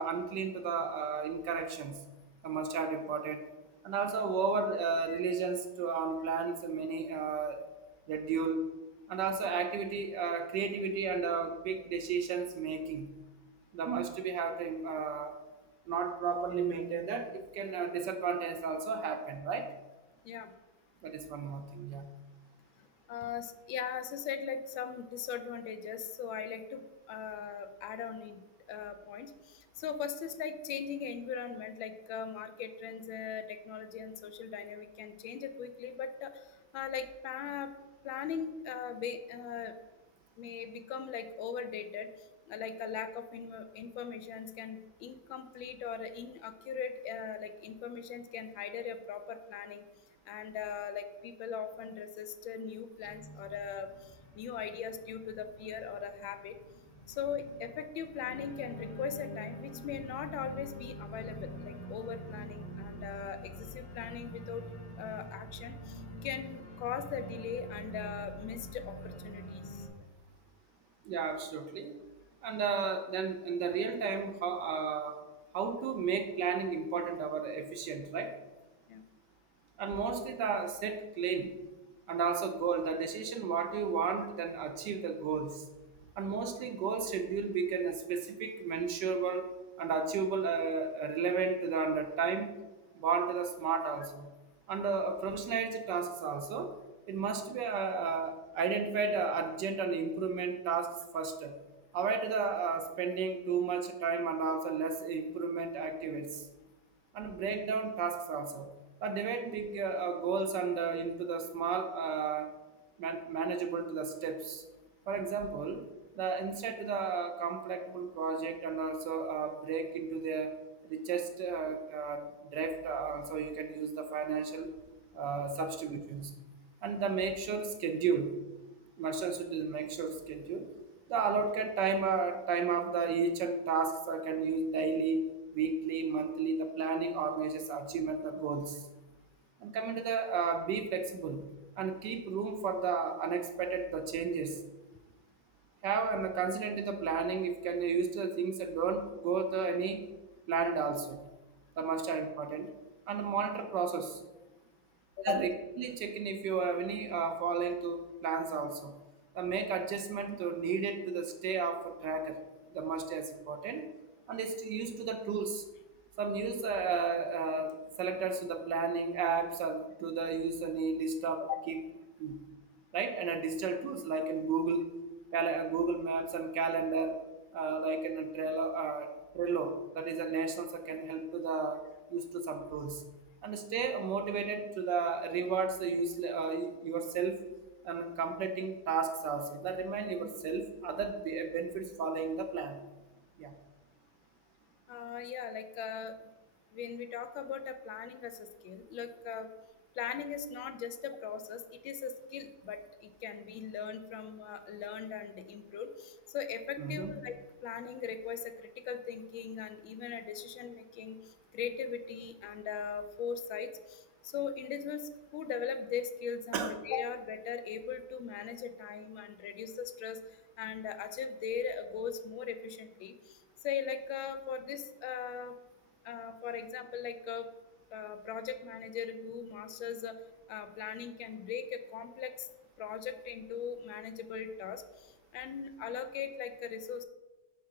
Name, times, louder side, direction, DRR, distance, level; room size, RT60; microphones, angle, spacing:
voice 1, 0.0-2.0 2.4-3.4 3.8-7.6 8.1-8.6 9.1-13.1 13.7-15.4 15.9-19.7 21.0-22.1 71.0-72.0 72.4-75.2 75.5-78.3 79.8-81.5 82.1-85.6 86.2-89.5 89.8-92.5 92.9-94.3 94.7-96.7 97.1-101.5 101.9-106.5 107.1-108.7 109.0-112.5 113.0-114.6 115.1-115.9 116.2-120.5 120.8-124.7 125.1-126.3 126.8-128.3 129.0-130.7 131.1-135.3 135.5-138.8 139.6-141.5 141.8-144.6 145.8-150.0 150.5-151.2 151.8-152.7 153.1-154.2 155.2-155.5 155.8-158.9 159.3-162.4 162.7-163.8 164.3-165.6 166.2-171.4 171.7-171.8 172.2-172.4 172.9-174.9 175.3-177.2 177.5-179.1 179.3-181.8 182.1-183.0 183.4-187.4 187.8-192.8 193.4-193.5 206.8-207.1 216.5-216.7, right 5 dB, 75° right, 7 dB, 1.1 m, -33 dB
voice 2, 23.1-26.8 27.1-28.4 28.7-36.4 36.7-37.7 38.0-39.7 40.4-42.1 42.5-49.8 50.3-53.9 54.3-56.5 57.2-64.6 65.0-69.7 78.9-79.0 155.2-155.4 171.5-171.6 194.9-196.3 196.7-199.5 200.0-207.3 207.6-211.2 211.5-220.2 220.6-223.4 223.6-225.6 226.0-227.5 227.9-230.2 230.5-232.5 232.8-234.8 235.3-237.0, left 7 dB, 85° left, 10 dB, 1.3 m, -39 dB
Organ, 53.0-69.9, equal, 65° left, 1.8 m, -46 dB
5.8 x 4.6 x 4.6 m, 1.1 s
omnidirectional pair, 2.1 m